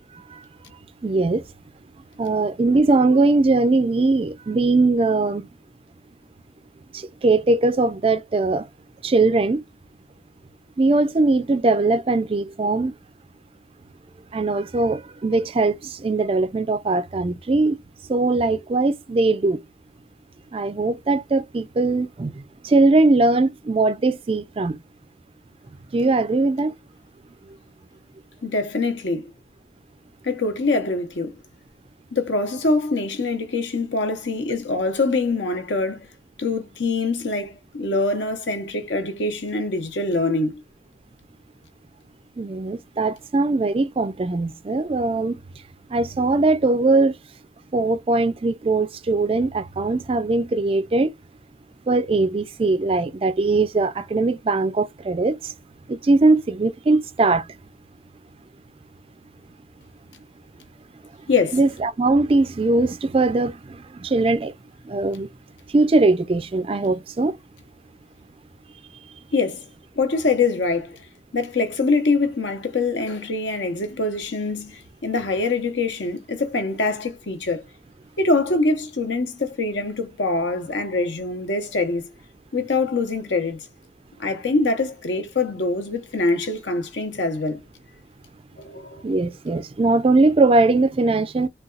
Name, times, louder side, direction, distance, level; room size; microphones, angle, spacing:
voice 1, 1.0-1.4 2.2-5.5 7.2-8.6 9.0-9.6 10.8-12.9 14.3-17.8 18.1-19.6 20.5-22.3 22.6-24.8 25.9-26.7 42.4-45.4 45.9-47.2 47.7-51.1 51.9-55.5 55.9-57.4 61.5-64.5 64.9-65.3 65.7-67.4 89.0-91.5, right 3 dB, 30° right, 0.3 m, -20 dB
voice 2, 28.4-29.3 30.2-31.4 32.1-36.1 36.4-40.6 61.3-61.6 69.3-69.7 70.0-70.9 71.3-77.6 78.2-82.1 82.5-83.7 84.2-87.6 88.6-89.0, left 3 dB, 70° left, 0.8 m, -24 dB
3.9 x 2.3 x 2.4 m
head